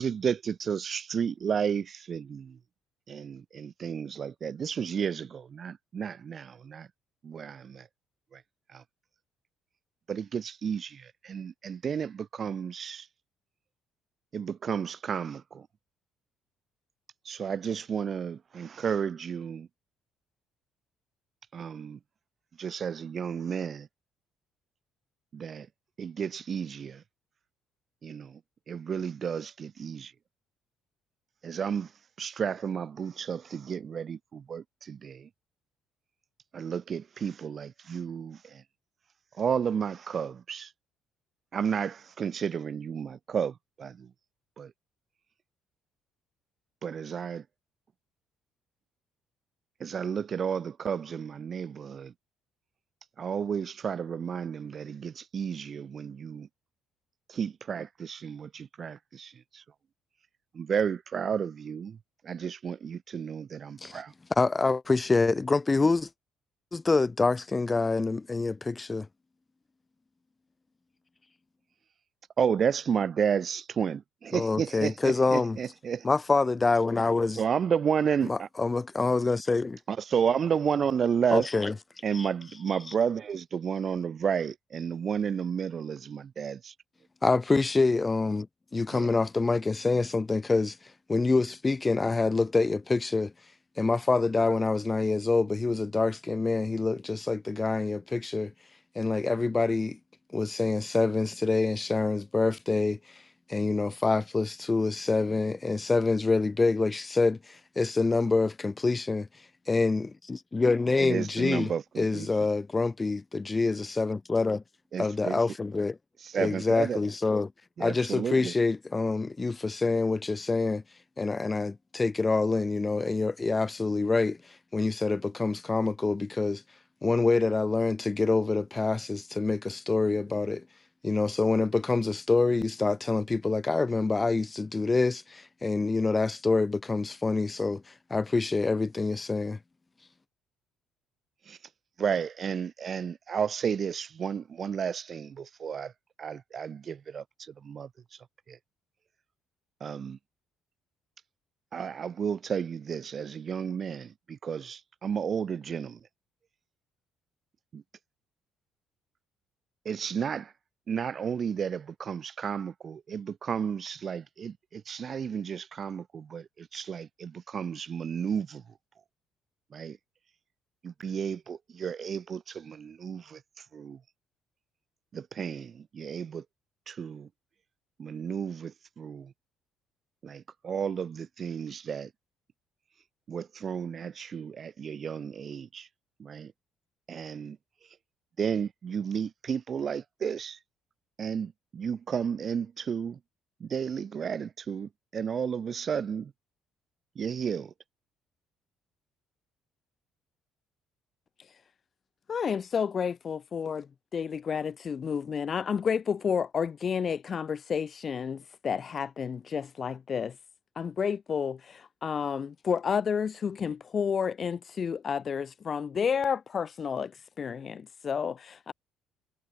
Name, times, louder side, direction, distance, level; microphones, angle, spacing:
voice 1, 0.0-2.6 3.1-6.9 7.2-7.9 8.3-8.4 8.7-8.8 10.1-13.1 14.3-15.7 17.2-19.7 21.5-22.0 22.6-23.9 25.3-25.7 26.0-27.0 28.0-28.4 28.7-30.1 31.4-31.9 32.2-35.3 36.5-38.6 39.4-40.7 41.5-44.1 44.6-44.7 46.8-47.4 49.8-52.1 53.2-56.5 57.3-59.6 60.5-62.0 62.2-64.1 72.4-76.0 77.3-78.5 79.9-81.5 82.0-86.7 88.9-89.1 111.0-112.3 114.9-115.4 116.2-117.0 117.8-118.5 141.5-141.6 142.0-145.9 146.2-147.9 148.5-148.6 149.8-150.2 151.7-156.0 157.7-157.8 159.8-160.5 160.9-168.6 169.7-170.0 170.8-173.4 173.7-174.0 175.1-176.4 176.9-177.3 178.0-179.3 180.2-182.1 183.3-185.9 186.2-186.5 187.1-187.6 188.4-190.6 191.2-193.2 193.6-196.3 197.1-197.7, right 7 dB, 30° right, 3.0 m, -32 dB
voice 2, 64.3-66.1 66.7-69.1 74.3-75.6 76.0-77.4 78.2-79.8 81.3-81.7 82.1-82.3 87.2-88.5 88.7-90.8 91.1-93.3 93.8-98.5 99.0-100.0 100.3-103.0 103.5-109.3 109.7-111.7 112.0-114.6 115.0-116.0 116.4-117.5 117.8-120.8 121.2-124.4 124.7-126.6 127.0-130.6 131.0-137.8 138.1-139.6, left 3 dB, 15° left, 2.2 m, -26 dB
voice 3, 202.3-210.3 210.8-217.1 217.4-218.7, left 6 dB, 30° left, 1.5 m, -31 dB
cardioid pair, 175°, 0 cm